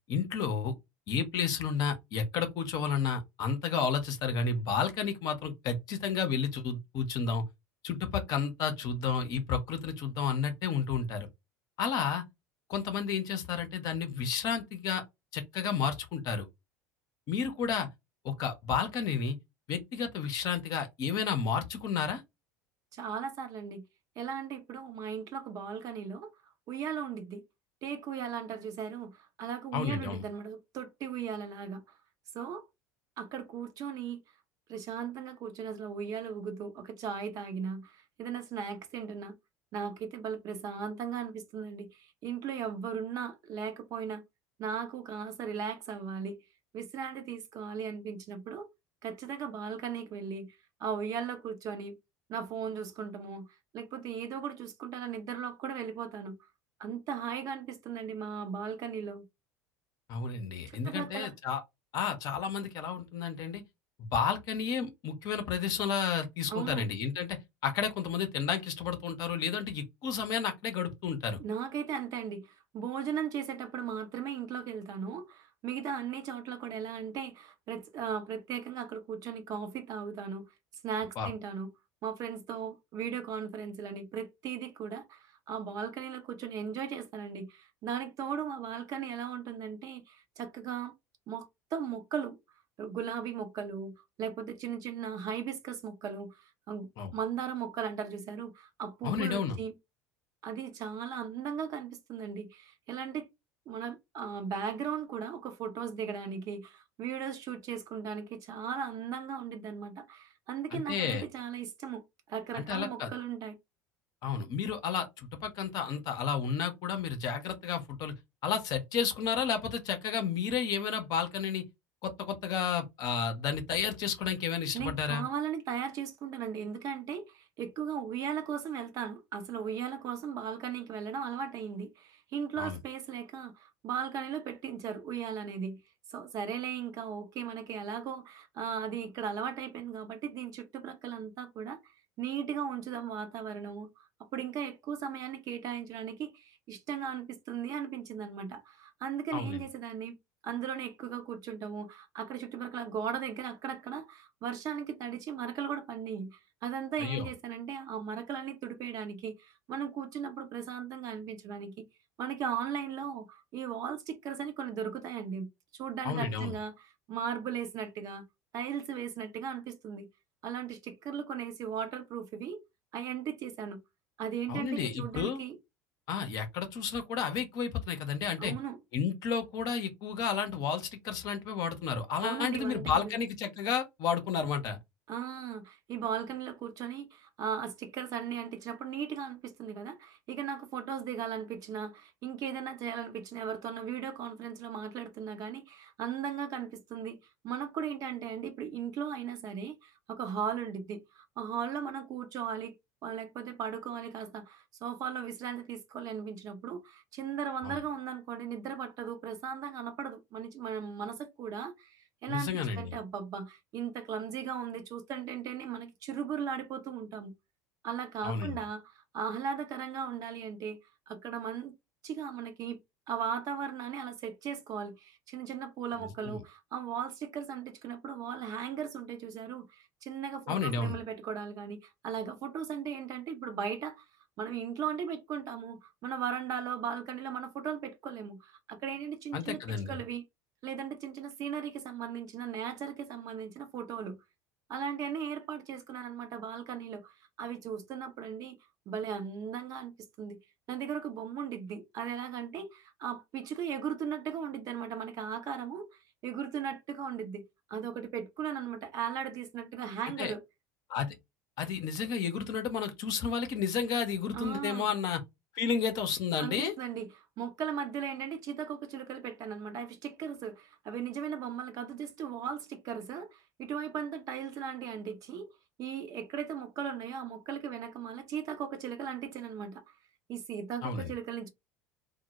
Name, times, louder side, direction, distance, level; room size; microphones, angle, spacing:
voice 1, 0.1-0.7 1.1-7.4 7.8-11.3 11.8-12.2 12.7-15.0 15.3-16.5 17.3-17.9 18.2-19.4 19.7-22.2 29.7-30.2 60.1-61.6 61.9-63.6 64.1-71.4 81.2-81.3 97.0-97.1 99.0-99.6 110.7-111.2 112.5-113.1 114.2-118.1 118.4-121.6 122.0-125.2 132.6-132.8 149.3-149.6 157.0-157.3 166.0-166.5 174.5-175.4 176.1-178.5 178.9-184.8 207.6-207.8 212.3-212.9 218.2-218.6 226.0-226.4 230.5-231.0 239.3-240.0 260.2-260.3 260.9-261.1 261.6-265.2 265.5-266.7 280.8-281.1, left 6 dB, 45° left, 0.6 m, -32 dB
voice 2, 22.9-23.8 24.2-26.3 26.7-27.4 27.8-31.8 32.3-32.6 33.2-34.2 34.7-39.3 39.7-44.2 44.6-46.4 46.7-48.7 49.0-52.0 52.3-53.5 53.7-56.4 56.8-59.3 60.7-61.3 66.5-66.8 71.4-80.5 80.8-81.7 82.0-90.9 91.3-92.4 92.8-99.7 100.4-103.3 103.7-112.0 112.3-113.5 124.7-135.8 136.1-141.9 142.2-144.0 144.3-150.2 150.4-161.8 162.2-168.3 168.5-170.1 170.4-172.6 172.9-173.8 174.2-175.6 178.4-178.8 182.2-183.1 185.1-197.2 197.4-202.7 203.0-217.3 217.8-220.8 221.1-221.7 222.0-222.8 223.1-234.0 234.4-239.6 239.9-240.2 240.6-244.2 244.7-248.6 248.9-250.4 250.7-255.9 256.2-257.4 257.7-260.4 264.3-264.9 266.4-275.5 275.8-279.8 280.3-281.5, right 8 dB, 45° right, 0.6 m, -37 dB
2.1 x 2.1 x 2.8 m
figure-of-eight pair, 70°, 9 cm